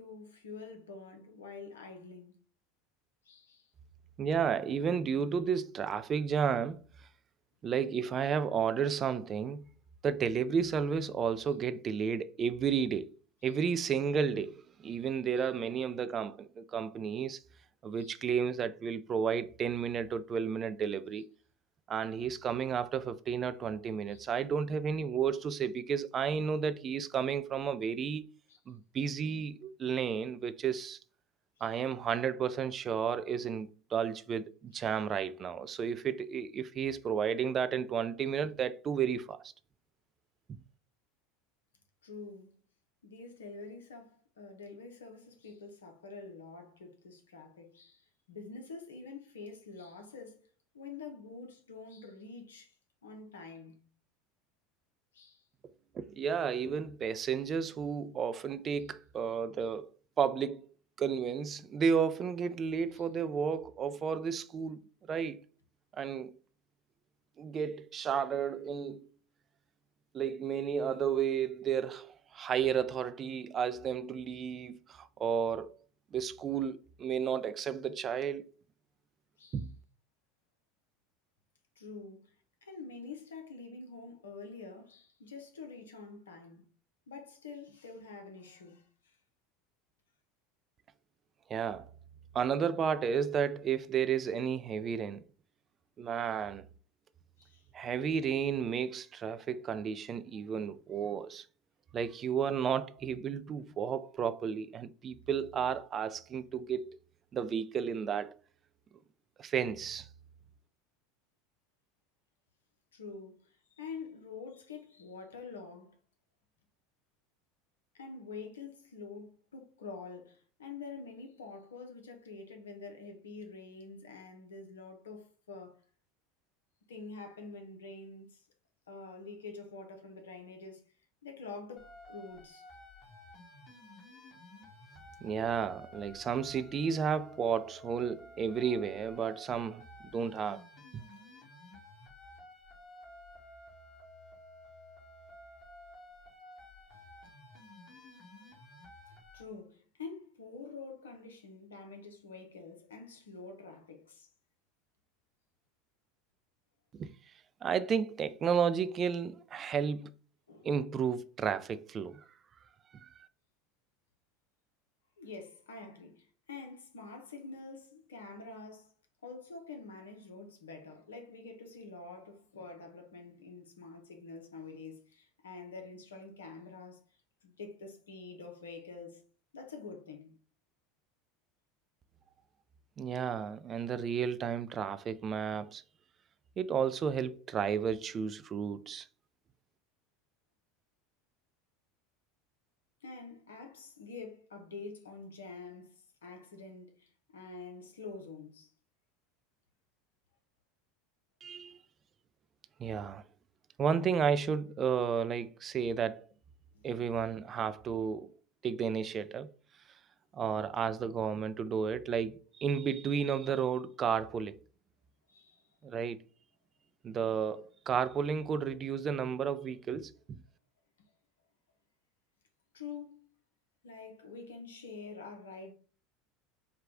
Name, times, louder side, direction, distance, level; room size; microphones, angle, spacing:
voice 1, 0.0-2.4 3.2-3.7 13.4-13.5 18.0-18.2 24.1-24.2 28.5-28.6 31.6-31.7 34.8-34.9 42.0-42.6 43.0-50.4 50.7-52.8 53.0-53.8 55.1-55.4 58.7-58.8 63.0-63.1 79.4-79.6 81.8-82.3 82.6-86.6 87.1-89.2 97.4-97.6 112.9-116.0 117.9-125.8 126.9-128.5 128.9-130.8 131.2-132.6 141.1-141.2 149.3-154.3 160.5-160.7 165.2-168.9 169.2-177.0 177.4-179.2 179.5-180.3 193.0-198.7 206.7-206.9 215.3-215.7 222.7-223.2 223.8-225.7, left 4 dB, 75° left, 0.9 m, -47 dB
voice 2, 4.2-6.8 7.6-9.7 10.0-13.1 13.4-17.4 17.8-21.2 21.9-28.3 28.7-31.0 31.6-39.4 55.9-60.7 61.0-64.8 65.1-65.4 66.0-66.3 67.4-69.1 70.1-75.8 76.1-78.4 79.5-79.7 91.5-91.9 92.3-95.2 96.0-96.7 97.7-101.5 101.9-107.0 107.3-108.3 109.4-110.1 135.2-139.8 140.1-140.6 140.9-141.0 156.9-157.1 157.6-160.1 160.6-162.2 162.9-163.3 183.0-185.8 186.6-189.1 201.4-201.8 202.8-203.2 203.8-206.3 206.8-208.4 208.6-209.5 210.3-214.6 215.8-216.2 217.0-220.4, right 7 dB, 35° right, 0.3 m, -32 dB
sound 1, 131.8-149.4, left 1 dB, 30° left, 1.8 m, -54 dB
4.7 x 2.4 x 3.6 m
figure-of-eight pair, 75°, 0 cm